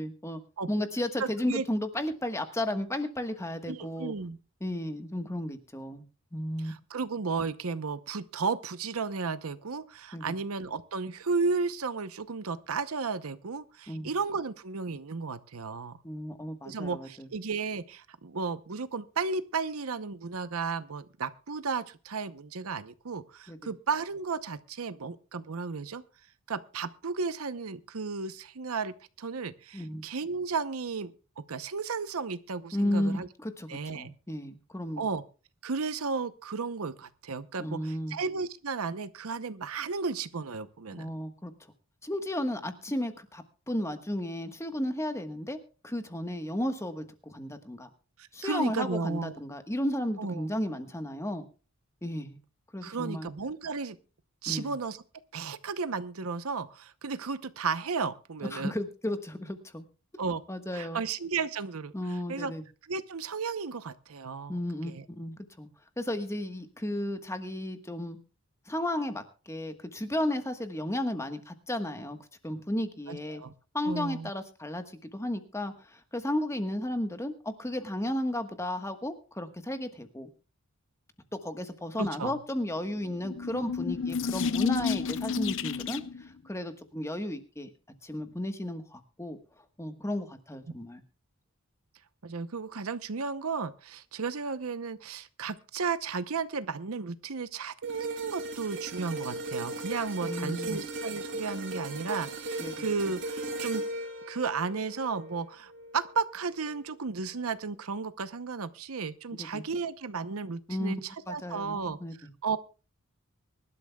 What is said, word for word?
뭐 어 뭔가 지하철 그러니까 그게 대중교통도 빨리빨리 앞사람이 빨리빨리 가야 되고 음음. 예 좀 그런 게 있죠. 음. 그리고 뭐 이렇게 뭐 부 더 부지런해야 되고 네네. 아니면 어떤 효율성을 쪼금 더 따져야 되고 음. 이런 거는 분명히 있는 것 같아요. 어 어 그래서 맞아요, 뭐 맞아요. 이게 뭐 무조건 빨리빨리라는 문화가 뭐 나쁘다 좋다의 문제가 아니고 네네. 그 빠른 거 자체에 뭐 그러니까 뭐라 그래야죠? 그러니까 바쁘게 사는 그 생활 패턴을 음. 굉장히 어 그러니까 생산성이 있다고 생각을 음 하기 그쵸, 그쵸. 때문에 예 그럼요. 어 그래서 그런 것 같아요. 그러니까 뭐 음. 짧은 시간 안에 그 안에 많은 걸 집어넣어요 보면은. 어 그렇죠. 심지어는 아침에 그 바쁜 와중에 출근을 해야 되는데 그전에 영어 수업을 듣고 간다든가 수영을 그러니까 하고 뭐 간다든가 이런 사람들도 어. 굉장히 많잖아요. 예. 그래서 그러니까 정말 뭔가를 네. 집어넣어서 빽빽하게 만들어서 근데 그걸 또 다 해요 보면은. 그 그렇죠, 그렇죠. 어. 아 맞아요. 신기할 정도로. 어 그래서 네네. 그게 좀 성향인 것 같아요 그게. 음음음 그쵸. 그래서 이제 이 그 자기 좀 상황에 맞게 그 주변에 사실은 영향을 많이 받잖아요 그 주변 분위기에. 맞아요. 환경에 어. 따라서 달라지기도 하니까 그래서 한국에 있는 사람들은 '어 그게 당연한가 보다.' 하고 그렇게 살게 되고 또 거기서 그렇죠. 벗어나서 좀 여유 있는 그런 분위기에 그런 문화에 이제 사시는 분들은 그래도 쪼끔 여유 있게 아침을 보내시는 것 같고 어 그런 것 같아요 정말. 맞아요. 그리고 가장 중요한 건 제가 생각하기에는 각자 자기한테 맞는 루틴을 찾는 것도 중요한 것 같아요. 그냥 뭐 단순히 음. 습관을 소비하는 게 아니라 네네. 그 좀 그 안에서 뭐 빡빡하든 쪼끔 느슨하든 그런 것과 상관없이 좀 네네. 자기에게 맞는 루틴을 음 맞아요. 찾아서 네네. 어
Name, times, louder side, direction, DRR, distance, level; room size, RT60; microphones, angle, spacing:
voice 1, 0.0-0.4 0.7-4.1 4.6-6.0 6.3-6.7 10.1-10.3 13.9-14.1 16.0-17.3 23.5-23.7 29.7-30.0 32.7-33.7 33.9-35.0 37.6-38.2 40.9-41.5 42.0-45.6 45.8-47.9 48.3-51.5 52.0-52.4 52.7-53.3 54.5-54.7 58.5-59.8 60.5-61.0 61.9-62.6 64.5-65.7 66.0-68.2 68.7-72.2 72.4-73.4 73.7-74.8 75.1-80.3 81.4-86.0 86.4-87.7 88.0-89.4 89.8-91.0 100.2-100.8 102.6-102.7 109.3-109.6 110.7-111.0 111.3-112.1, left 1 dB, 15° left, 7 dB, 1.3 m, -33 dB
voice 2, 1.2-1.6 3.7-4.4 6.6-16.0 16.6-26.0 26.5-33.3 33.7-34.1 35.0-35.2 35.6-41.1 48.2-49.3 50.2-50.4 52.8-54.0 54.4-55.0 55.3-58.7 60.2-60.4 60.7-62.5 62.9-64.6 64.8-65.0 73.1-73.5 73.8-74.3 82.0-82.4 92.2-103.8 104.3-112.6, right 4 dB, 75° right, 13 dB, 0.8 m, -34 dB
sound 1, 83.1-86.3, left 5 dB, 60° left, 0.6 m, -31 dB
sound 2, 97.8-106.2 106.6-106.8, right 2 dB, 55° right, 2.9 m, -37 dB
24.5 x 12.0 x 2.3 m, 0.35 s
head